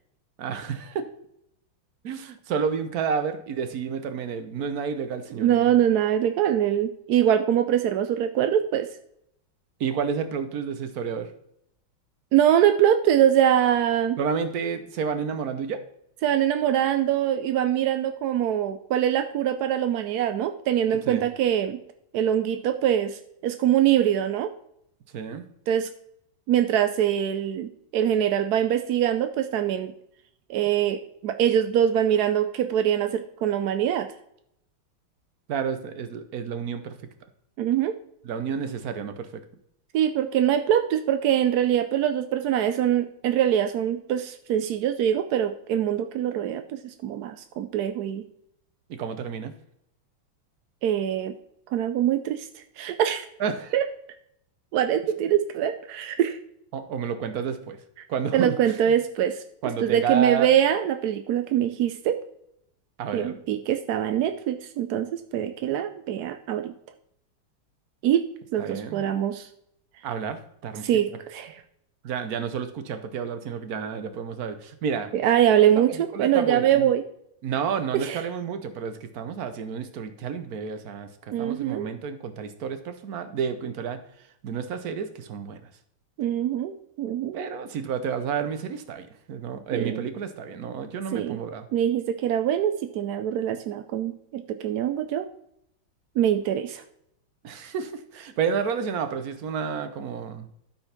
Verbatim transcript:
Ah, solo vi un cadáver y decidí meterme en él. No es nada ilegal, No, señorita. no es nada ilegal. Él, igual como preserva sus recuerdos, pues. ¿Y cuál es el plot twist de ese historiador? No, no hay plot twist, o sea, ¿Normalmente se van enamorando y ya? se van enamorando y van mirando como cuál es la cura para la humanidad, ¿no? Teniendo en cuenta Sí, que el honguito, pues, es como un híbrido, ¿no? sí. Entonces, mientras el, el general va investigando, pues también eh, va- ellos dos van mirando qué podrían hacer con la humanidad. Claro, es, es- es la unión perfecta. Ujú. La unión necesaria, no perfecta. Sí, porque no hay plot twist, porque en realidad pues los dos personajes son, en realidad son pues sencillos, yo digo, pero el mundo que los rodea pues es como más complejo y ¿Y cómo termina? eh, con algo muy triste. ¿Cuál tienes que ver? O, o me lo cuentas después. Cuando, Te lo cuento después, cuando después de que me tenga... vea la película que me dijiste, A que ver, vi que estaba en Netflix, entonces puede que la vea ahorita. Y está los dos bien. podamos, Hablar, dar un sí, feedback. Ya, ya no solo escucharte a ti hablar, sino que ya, ya podemos saber. Mira, ay, hablé esta mucho, película está bueno, ya me buena. voy. No, no, no es que hablemos mucho, pero es que estamos haciendo un storytelling, bebé. O sea, es que estamos en el Ujú, momento de contar historias personales, de contar de nuestras series que son buenas. ujú, ujú. Pero si tú te vas a ver mi serie, está bien. No, en mi Sí. película está bien. No, yo no me pongo Sí, bravo. me dijiste que era bueno, si tiene algo relacionado con el pequeño hongo, yo me interesa. Pero no es relacionado, pero sí es una como.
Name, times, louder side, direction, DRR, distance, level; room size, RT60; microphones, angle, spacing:
voice 1, 0.4-1.1 2.0-5.7 9.8-11.3 14.2-15.8 21.1-21.2 25.1-25.4 35.5-36.9 38.2-39.3 48.9-49.5 53.4-53.8 56.7-57.8 58.1-58.8 59.6-60.5 63.0-63.4 68.6-69.1 70.0-70.9 72.0-75.1 75.6-76.9 77.4-84.0 84.4-85.6 87.3-91.7 97.4-100.5, right 6 dB, 55° right, 9 dB, 1.2 m, -30 dB
voice 2, 5.3-8.9 12.3-14.2 16.2-21.8 22.1-24.5 25.7-25.9 26.5-29.9 30.5-34.1 37.6-37.9 39.9-48.3 50.8-51.3 51.7-53.3 53.7-53.8 54.7-56.4 58.0-58.1 58.3-59.4 59.8-62.2 63.1-66.7 68.0-68.2 68.5-69.5 70.8-71.6 75.1-77.0 77.9-78.2 81.3-81.9 86.2-87.4 89.7-90.0 91.1-91.4 91.7-95.3 96.2-96.8, right 10 dB, 75° right, 8 dB, 0.9 m, -23 dB
12.0 x 4.4 x 5.8 m, 0.74 s
omnidirectional pair, 2.2 m